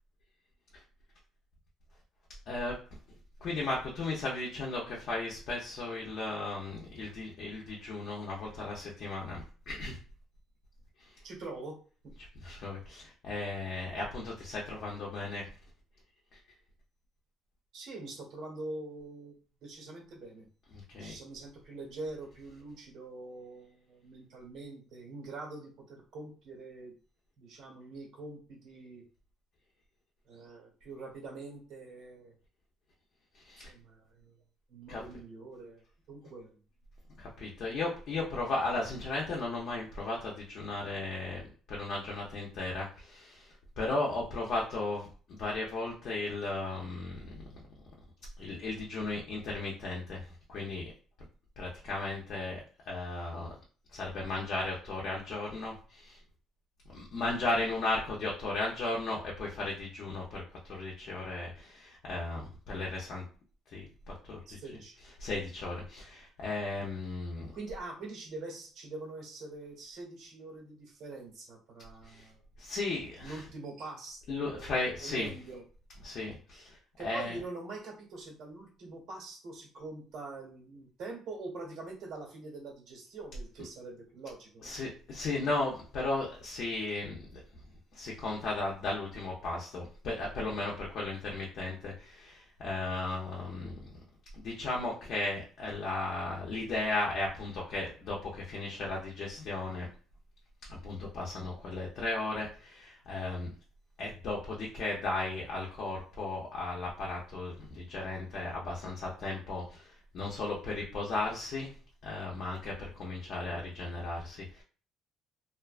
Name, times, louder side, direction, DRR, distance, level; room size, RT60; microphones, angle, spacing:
voice 1, 2.5-2.8 3.4-10.0 11.0-11.2 12.4-15.5 16.3-16.4 20.7-21.1 33.3-33.7 34.9-35.0 37.2-41.4 41.7-47.6 48.4-50.9 51.6-53.6 53.9-56.2 56.9-63.2 63.7-64.6 65.2-67.5 72.0-72.3 72.6-73.4 74.3-75.3 76.0-76.8 77.0-77.4 84.6-87.4 87.9-94.0 94.3-99.9 100.7-103.5 104.0-111.7 112.0-114.6, left 2 dB, 55° left, -3 dB, 0.6 m, -36 dB
voice 2, 11.2-11.8 12.0-12.1 17.7-19.3 19.6-20.5 20.9-26.9 27.4-29.0 30.3-32.3 33.7-34.3 34.7-35.8 36.1-36.6 64.5-65.0 67.5-72.4 73.2-75.6 77.0-84.7, right 3 dB, 70° right, -2 dB, 1.3 m, -44 dB
2.4 x 2.2 x 2.4 m, 0.40 s
cardioid pair, 130°, 0 cm